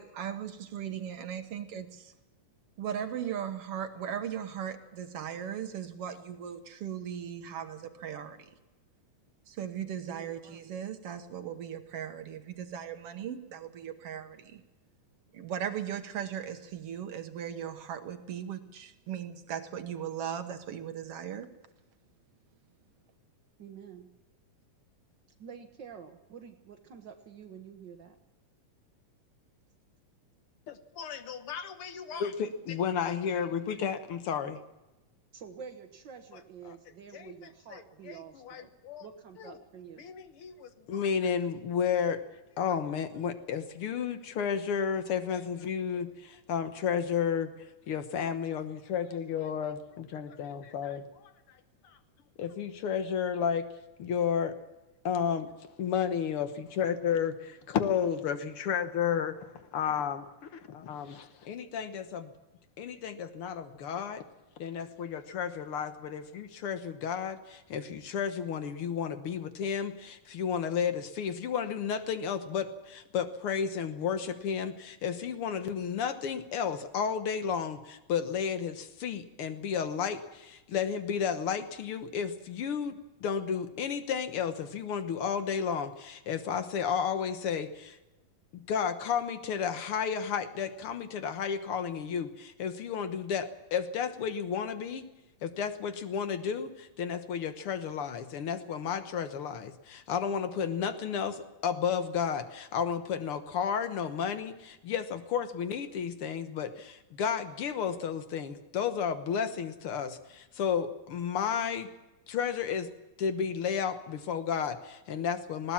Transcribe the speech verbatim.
I was just reading it, and I think it's whatever your heart, wherever your heart desires is what you will truly have as a priority. So if you desire Jesus, that's what will be your priority. If you desire money, that will be your priority. Whatever your treasure is to you is where your heart would be, which means that's what you will love, that's what you will desire. Amen. Lady Carol, what, do you, what comes up for you when you hear that? It's funny, no matter where you are. Repeat, when I hear, repeat that, I'm sorry. So where your treasure is, there will your heart be also. What comes up for you? Meaning where, oh man, when, if you treasure, say for instance, if you um, treasure your family, or you treasure your, I'm trying to think, sorry. If you treasure like your um, money, or if you treasure clothes, or if you treasure um, um, anything that's a, anything that's not of God, then that's where your treasure lies. But if you treasure God, if you treasure one, if you want to be with him, if you want to lay at his feet, if you want to do nothing else but but praise and worship him, if you want to do nothing else all day long but lay at his feet and be a light, let him be that light to you. If you don't do anything else, if you want to do all day long, if I say, I always say, God, call me to the higher height, that call me to the higher calling in you. If you want to do that, if that's where you want to be, if that's what you want to do, then that's where your treasure lies. And that's where my treasure lies. I don't want to put nothing else above God. I don't want to put no car, no money. Yes, of course, we need these things, but God give us those things. Those are blessings to us. So my treasure is to be laid out before God. And that's what my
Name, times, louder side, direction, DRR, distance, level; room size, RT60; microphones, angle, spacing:
voice 1, 0.0-2.1 2.8-8.4 9.5-14.6 15.3-21.5, right 9 dB, 60° right, 7 dB, 1.6 m, -38 dB
voice 2, 23.6-24.1 25.4-28.2 35.3-38.7 39.0-40.0, right 7 dB, 90° right, 5 dB, 1.0 m, -48 dB
voice 3, 30.7-34.6 36.6-36.8 37.1-37.3 37.7-39.0 39.4-39.5 40.0-42.2 42.6-47.5 47.9-51.3 51.8-52.0 52.4-53.7 54.0-54.6 55.0-55.5 55.8-62.3 62.8-64.2 64.6-88.0 88.5-95.1 95.4-111.9 112.3-112.9 113.2-115.7, left 7 dB, 60° left, 9 dB, 1.5 m, -32 dB
20.0 x 18.0 x 7.3 m, 1.0 s
omnidirectional pair, 3.9 m